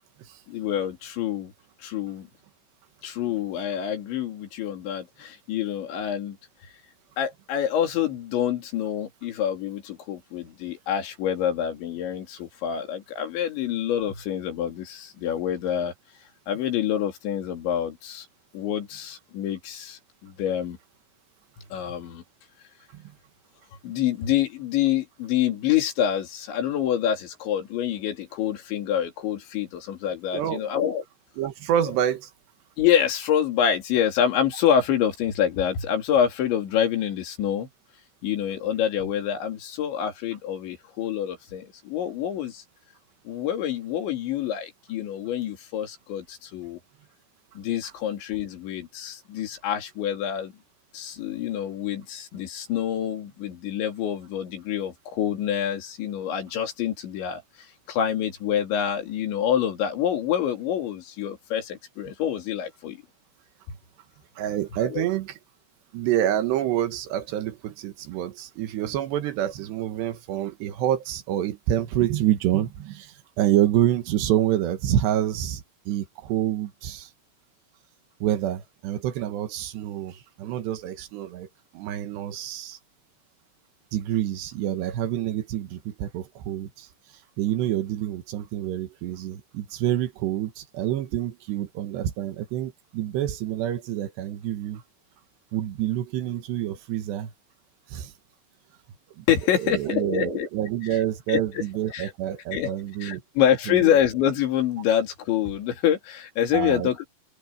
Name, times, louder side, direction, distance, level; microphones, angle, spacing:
voice 1, 0.5-1.5 1.8-2.3 3.0-6.4 7.2-15.9 16.5-18.3 18.5-20.8 21.7-22.2 23.8-31.0 32.8-37.7 38.2-42.6 43.3-46.8 47.6-50.5 50.9-57.4 57.9-63.0 63.7-63.8 64.8-65.1 99.3-100.5 100.9-101.0 101.3-101.6 101.9-102.1 102.5-102.8 103.0-107.1, left 9 dB, 85° left, 5.2 m, -26 dB
voice 2, 30.3-30.7 31.4-32.3 64.4-65.3 65.9-77.1 78.2-81.5 81.7-82.8 83.9-86.9 87.4-94.8 95.5-97.3 97.9-98.1 99.2-99.3 99.6-103.2 103.7-103.9 106.5-107.0, right 12 dB, 75° right, 3.5 m, -27 dB
omnidirectional pair, 5.1 m